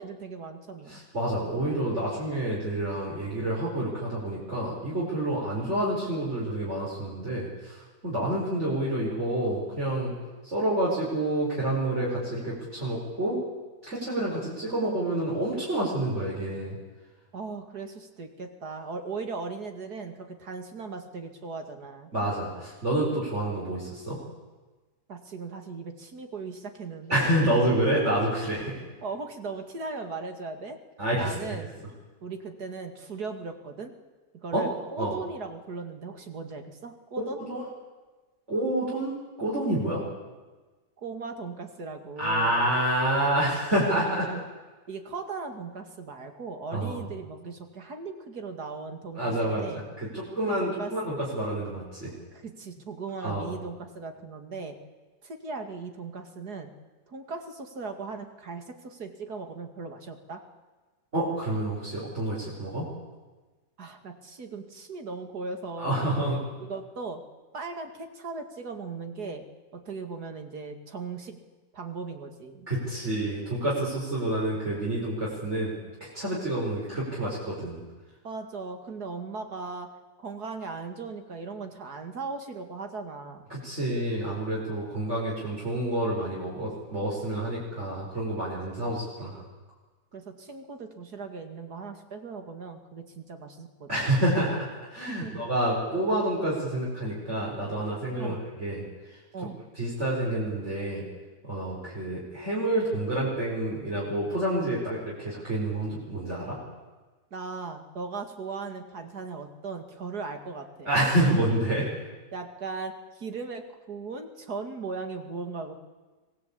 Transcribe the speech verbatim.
애들 되게 많잖아. 맞아. 오히려 나중에 애들이랑 얘기를 하고 이렇게 하다 보니까 이거 별로 안 좋아하는 친구들도 되게 많았었는데 어, 나는 근데 오히려 이거 그냥 썰어가지고 계란물에 같이 이렇게 부쳐 먹고 케첩이랑 같이 찍어 먹으면 엄청 맛있는 거야, 이게. 어, 그랬을 수도 있겠다. 어, 오히려 어린애들은 그렇게 단순한 맛을 되게 좋아하잖아. 맞아. 너는 또 좋아하는 거 뭐 있었어? 나 지금 사실 입에 침이 고이기 시작했는데. 너도 그래? 나도 그래. 어, 혹시 너무 티나면 말해줘야 돼? 알겠어, 나는 알겠어. 우리 그때는 줄여 부렸거든? 어? 이거를 어. 꼬돈이라고 불렀는데 혹시 뭔지 알겠어? 꼬돈? 꼬돈? 꼬돈? 꼬돈이 뭐야? 꼬마 돈까스라고. 아, 이게 커다란 돈까스 말고 어린이들이 어. 먹기 좋게 한 입 크기로 나온 맞아, 돈까스인데 맞아. 그 이 조그만, 조그만 돈까스 돈가스 말하는 거 맞지? 그치, 조그마한 미니 어. 돈까스 같은 건데 특이하게 이 돈까스는 돈까스 소스라고 하는 그 갈색 소스에 찍어 먹으면 별로 맛이 없다. 어, 그러면 혹시 어떤 거 있을까 먹어? 아, 나 지금 침이 너무 고여서 이것도 빨간 케찹에 찍어 먹는 게 어떻게 보면 이제 정식 방법인 거지. 그치. 돈가스 소스보다는 그 미니 돈가스는 케찹에 찍어 먹는 게 그렇게 맛있거든. 맞아. 근데 엄마가 건강에 안 좋으니까 이런 건 잘 안 사오시려고 하잖아. 그치. 아무래도 건강에 좀 좋은 거를 많이 먹었, 먹었으면 하니까 그런 거 많이 안 사오셨잖아. 그래서 친구들 도시락에 있는 거 하나씩 뺏어 먹으면 그게 진짜 맛있었거든. 너가 꼬마 돈가스 생각하니까 나도 하나 어, 생각나는 게 어. 좀 비슷하게 생겼는데 어 그 해물 동그랑땡이라고 포장지에 딱 이렇게 적혀 있는 건 뭔지 뭔지 알아? 나 너가 좋아하는 반찬의 어떤 결을 알 것 같아. 뭔데? 약간 기름에 구운 전 모양의 무언가.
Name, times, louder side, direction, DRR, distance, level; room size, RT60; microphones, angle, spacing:
voice 1, 0.0-1.0 17.3-22.1 25.1-27.4 29.0-30.8 31.2-31.7 32.2-33.9 34.4-37.4 41.0-42.5 44.2-44.4 44.9-49.8 50.5-50.9 52.3-54.8 55.2-56.7 57.1-60.4 63.8-66.0 66.7-67.2 67.5-69.4 69.7-71.4 71.7-72.7 78.2-79.9 80.2-83.4 90.1-93.9 95.1-95.5 98.2-98.4 99.3-99.6 107.3-110.9 112.3-115.7, right 4 dB, 60° right, 6 dB, 2.8 m, -38 dB
voice 2, 0.9-10.1 10.4-13.4 13.8-16.8 22.1-24.2 27.1-28.8 31.0-31.6 34.5-34.6 35.0-35.1 37.2-37.6 38.5-40.0 42.2-44.3 46.7-47.0 49.1-49.7 50.1-52.1 53.2-53.5 61.1-62.9 65.8-66.4 72.7-77.8 83.5-89.4 93.9-99.2 99.8-101.0 101.4-106.6 110.9-111.9, right 1 dB, 40° right, -6 dB, 5.5 m, -28 dB
25.0 x 18.5 x 8.6 m, 1.3 s
omnidirectional pair, 1.9 m